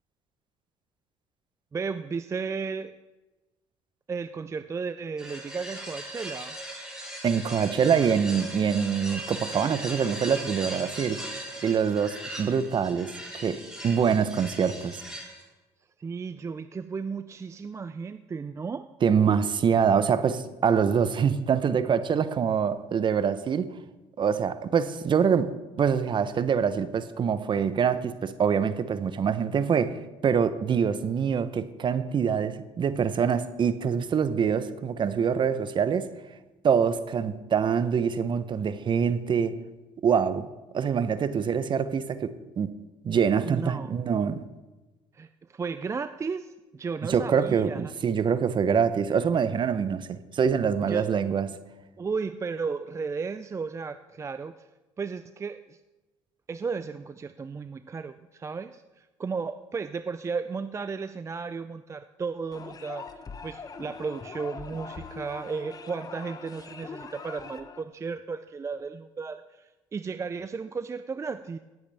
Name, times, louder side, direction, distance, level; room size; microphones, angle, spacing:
voice 1, 1.7-2.9 4.1-6.6 16.0-18.9 43.4-43.9 45.1-47.9 50.8-51.1 52.0-54.7 55.0-55.8 56.5-63.1 63.4-71.6, right 5 dB, 25° right, 0.4 m, -34 dB
sound 1, 5.2-15.4, right 1 dB, 5° right, 4.0 m, -39 dB
voice 2, 7.2-11.2 11.6-15.0 19.0-23.7 24.2-25.5 25.8-36.1 36.6-39.6 40.0-40.5 40.7-42.7 43.0-44.4 47.0-51.6, right 7 dB, 40° right, 0.8 m, -25 dB
sound 2, 62.5-67.8, left 5 dB, 30° left, 0.9 m, -42 dB
18.0 x 8.0 x 3.4 m
supercardioid pair, 85°, 12 cm